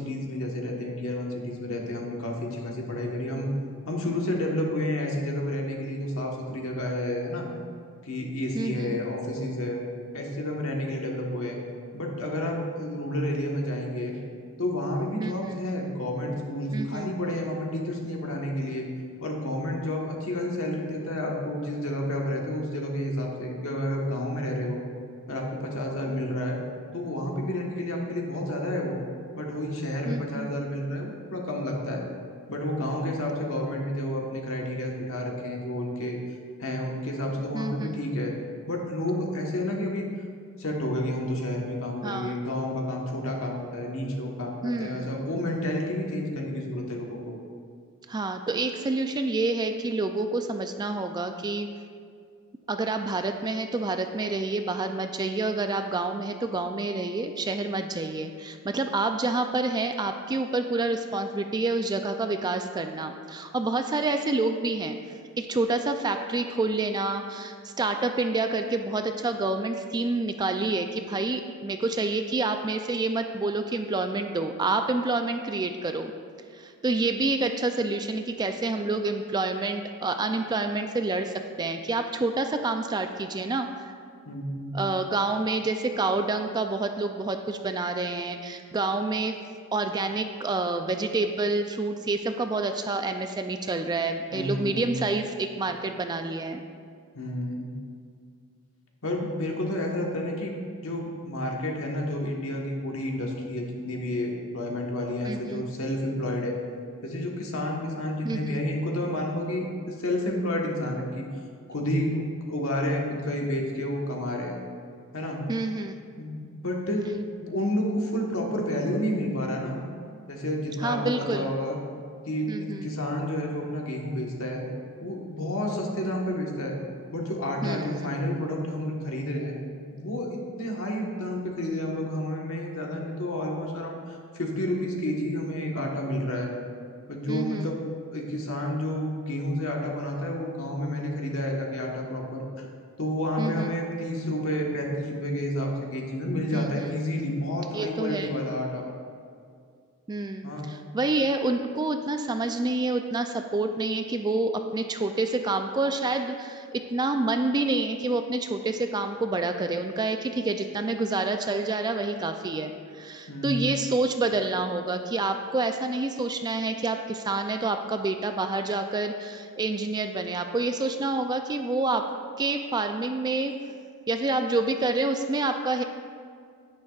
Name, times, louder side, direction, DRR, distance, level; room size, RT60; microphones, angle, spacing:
voice 1, 0.0-3.5 3.9-7.5 8.0-9.8 10.1-11.6 11.9-14.1 14.6-18.9 19.2-24.8 25.3-26.6 26.9-29.0 29.4-32.0 32.5-36.2 36.6-38.3 38.7-40.1 40.6-47.3 84.2-84.8 94.3-95.0 97.1-97.7 99.0-100.5 100.8-106.5 107.0-111.3 111.7-114.6 115.1-115.4 116.2-117.1 117.4-119.8 120.3-121.8 122.2-124.7 125.0-126.8 127.1-129.5 129.9-136.5 137.1-137.8 138.1-142.5 143.0-148.8 150.4-150.7 163.3-163.7, left 1 dB, 65° left, 0 dB, 1.3 m, -30 dB
voice 2, 8.5-9.0 15.2-15.6 16.7-17.1 30.1-30.5 37.5-38.0 42.0-42.3 44.6-45.1 48.1-51.7 52.7-65.0 65.4-76.1 76.5-83.9 84.7-89.4 89.7-96.6 105.2-105.6 108.2-108.6 115.5-115.9 120.8-121.5 122.5-122.9 127.6-128.1 137.3-137.7 143.4-143.7 146.5-146.8 147.7-148.3 150.1-172.1 172.4-173.5 174.1-175.8, right 2 dB, 20° right, 7 dB, 0.3 m, -28 dB
10.5 x 9.8 x 2.4 m, 2.2 s
head